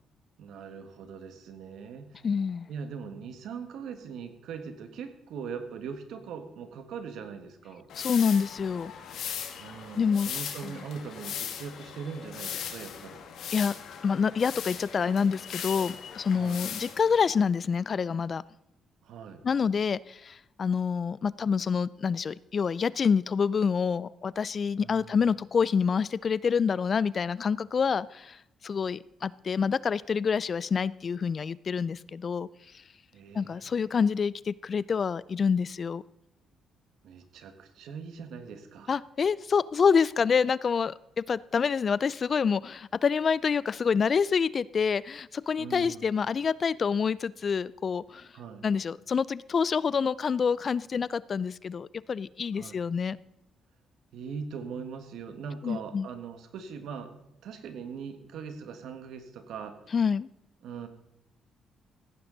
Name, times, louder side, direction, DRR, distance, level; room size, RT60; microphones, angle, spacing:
voice 1, 0.4-2.2 2.7-7.9 9.6-13.2 16.3-16.7 19.0-19.4 24.8-25.3 33.1-34.0 37.0-38.9 45.6-46.1 48.3-48.6 52.5-52.8 54.1-57.1 57.4-59.8 60.6-60.9, right 6 dB, 80° right, 8 dB, 1.6 m, -41 dB
voice 2, 2.2-2.7 8.0-8.9 10.0-10.3 10.6-10.7 13.5-13.7 14.0-18.4 19.4-28.4 28.6-32.5 33.3-36.0 38.9-48.3 48.6-53.2 55.6-56.1 59.9-60.3, left 6 dB, 45° left, 21 dB, 0.4 m, -27 dB
sound 1, 7.9-17.2, left 8 dB, 75° left, 1.5 m, -39 dB
16.0 x 9.6 x 4.0 m, 0.85 s
cardioid pair, 90°, 0 cm